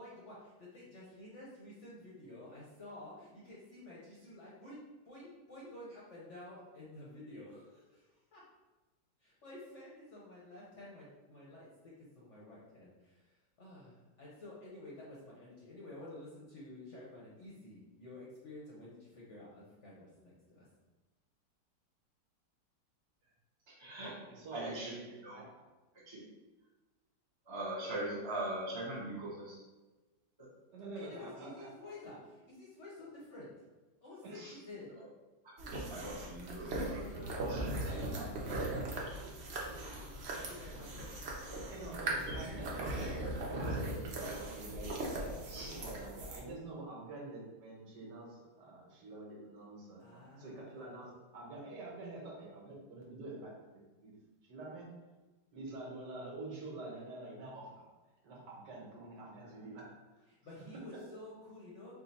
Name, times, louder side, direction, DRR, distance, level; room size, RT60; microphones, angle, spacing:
voice 1, 0.0-8.4 9.2-20.7 30.9-33.6 34.0-34.9 36.8-37.6 40.3-41.1 50.0-50.9 60.3-62.0, left 1 dB, 55° left, -6 dB, 0.8 m, -51 dB
voice 2, 23.7-24.2 24.5-25.4 25.9-26.2 27.4-29.6 30.4-30.5 34.3-34.5 35.9-37.6 45.5-45.7, right 1 dB, 35° right, -7 dB, 0.4 m, -41 dB
voice 3, 24.3-24.7 25.3-25.5 30.7-31.7 34.2-34.4 37.8-38.6 39.7-39.9 41.7-53.5 54.0-54.1 54.4-54.9 55.5-57.8 58.2-59.9 60.7-61.0, right 2 dB, 70° right, -3 dB, 1.5 m, -47 dB
sound 1, 35.6-46.4, right 1 dB, 90° right, 0.5 m, -39 dB
3.6 x 2.3 x 4.0 m, 1.2 s
omnidirectional pair, 2.0 m